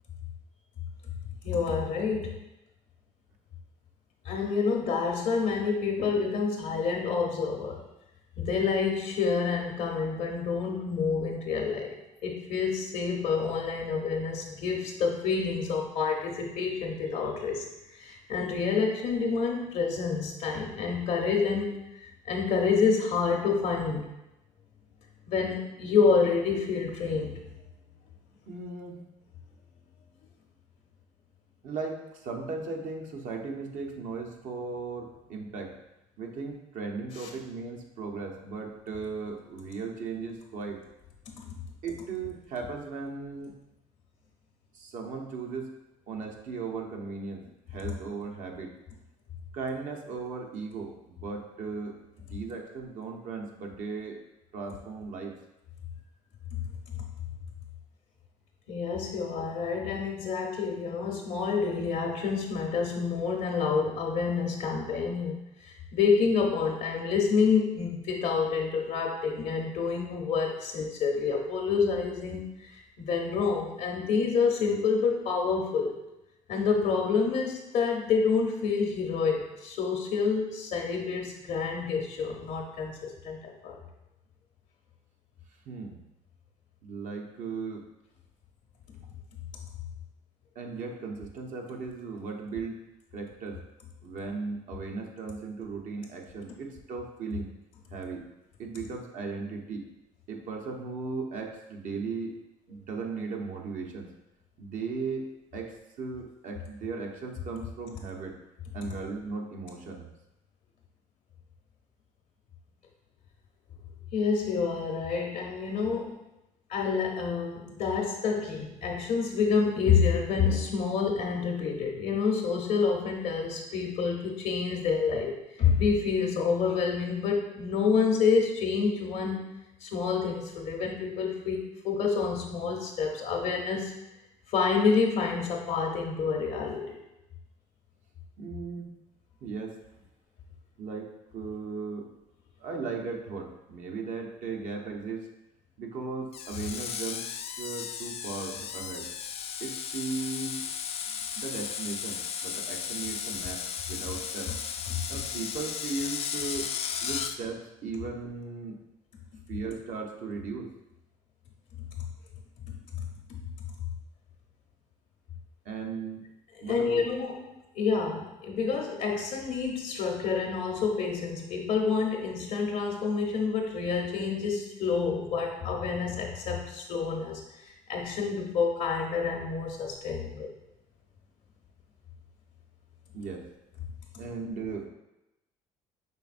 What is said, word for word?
You are right. And you know, that's why many people become silent observer. They like, share, and comment, but don't move in real life. It feels safer. Online awareness gives the feelings of participation without risk. And real action demand presence, time, and courage, and, and courage is hard to find when you already feel drained. Mm, like sometimes I think society mistakes noise for impact. We think trending topic means progress, but uh, real change is quiet. It uh, happens when someone chooses honesty over convenience, health over habit, kindness over ego. But uh, these actions don't trends, but they transform lives. Yes, you are right, and exactly, you know, small daily actions matters more than loud awareness campaigning. Waking up on time, listening without interrupting, and doing work sincerely, apologizing when wrong, and these are simple but powerful. And the problem is that they don't feel heroic. Social celebrates grand gesture, not consistent effort. Hmm. Like, uh, and yet consistent effort is what build characters. When awareness turns into routine action, it stops feeling heavy. It becomes identity. A person who acts daily doesn't need a motivation. They acts, uh, act, their actions comes from habit and values, not emotions. Yes, you are right, and you know, I, li- um, that's the key. Actions become easier when small and repeated. You know, social often tells people to change their life. We feels overwhelming, but no one says change one small things today. When people fe- focus on small steps, awareness finally finds a path into a reality. Mm, yes, like uh, I like that thought. Maybe that uh, gap exists because awareness jumps uh, too far ahead. It sees the destination, but the action needs a map without steps. Uh, people feels uh, with steps, even fear starts to reduce. And what And you about? know, yeah, because action needs structure and also patience. People want instant transformation, but real change is slow. But awareness accepts slowness. Action before kinder and more sustainable. Yes, and uh,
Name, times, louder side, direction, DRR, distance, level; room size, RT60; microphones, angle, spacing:
voice 1, 1.4-2.4 4.2-7.8 8.4-12.0 12.2-24.1 25.3-27.4 37.2-37.3 41.4-41.5 58.7-76.0 76.5-83.8 114.1-116.2 116.7-129.5 129.8-133.9 134.5-137.0 166.7-167.4 167.8-180.5, left 5 dB, 65° left, 1 dB, 0.7 m, -28 dB
voice 2, 28.5-29.0 31.6-35.8 36.2-40.8 41.8-43.5 44.7-45.7 46.1-48.7 49.5-54.2 54.5-55.4 85.7-86.0 86.8-87.9 90.5-92.8 93.1-93.6 94.0-97.5 97.9-98.3 98.6-99.9 100.3-102.4 102.7-104.1 104.6-105.3 105.5-108.4 108.7-110.1 138.4-138.9 139.4-139.8 140.8-142.1 142.6-145.3 145.8-147.3 147.6-149.1 149.6-150.7 151.3-154.5 155.1-156.7 157.0-158.8 159.5-160.7 165.6-166.3 166.6-167.0 183.1-183.5 184.2-184.9, right 4 dB, 60° right, 2 dB, 0.8 m, -37 dB
Screech, 146.3-157.4, left 8 dB, 45° left, 0.4 m, -35 dB
5.6 x 3.3 x 2.5 m, 0.92 s
supercardioid pair, 85°, 15 cm